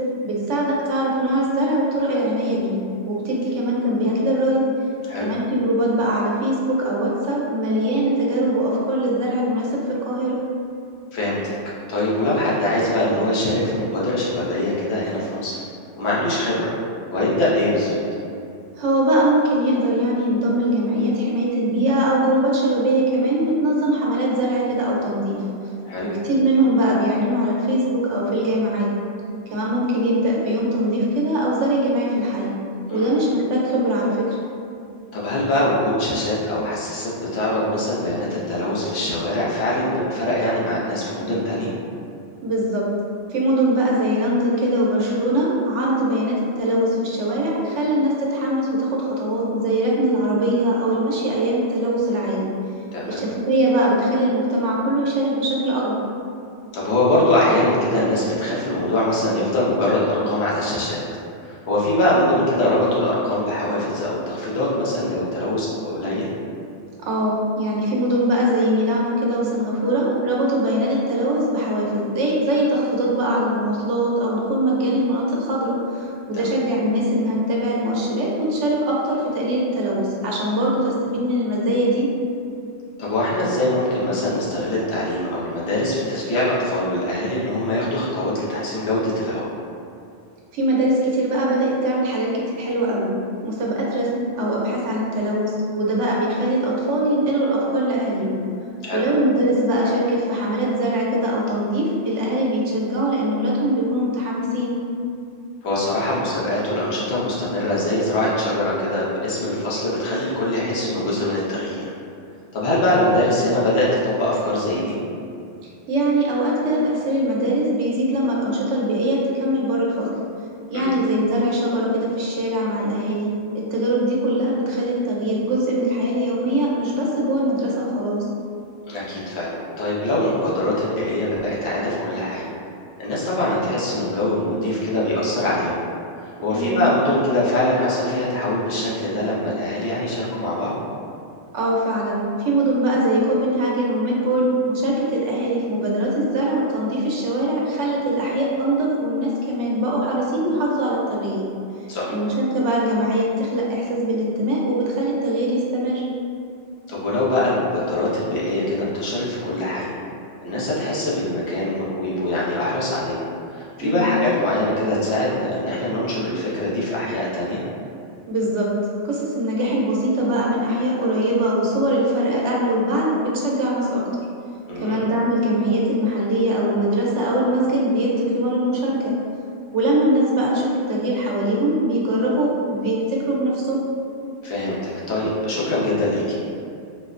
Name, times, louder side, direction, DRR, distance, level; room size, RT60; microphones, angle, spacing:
voice 1, 0.2-2.8 3.1-4.6 5.2-10.4 18.8-25.4 26.0-28.9 29.5-32.6 32.9-34.4 42.4-42.8 43.3-52.5 53.1-56.0 67.1-82.1 90.5-92.3 92.6-93.1 93.4-98.4 98.9-104.8 115.9-120.1 120.7-128.2 136.5-136.9 141.5-151.4 152.1-156.0 163.8-164.2 168.3-168.7 169.0-174.0 174.8-179.1 179.7-183.8, right 1 dB, 90° right, -3 dB, 1.0 m, -21 dB
voice 2, 11.1-11.5 11.9-15.6 16.0-16.8 17.1-17.9 25.8-26.1 32.9-33.1 35.1-41.7 52.9-53.2 56.7-61.0 61.4-66.3 76.3-76.5 83.0-89.5 98.8-99.0 105.6-111.8 112.5-115.0 120.7-120.9 128.9-132.4 133.0-135.8 136.2-140.7 151.9-152.1 156.9-159.9 160.4-163.2 163.5-167.6 174.7-174.9 184.4-186.3, left 1 dB, 70° left, -6 dB, 1.0 m, -23 dB
4.0 x 2.1 x 2.5 m, 2.4 s
omnidirectional pair, 1.2 m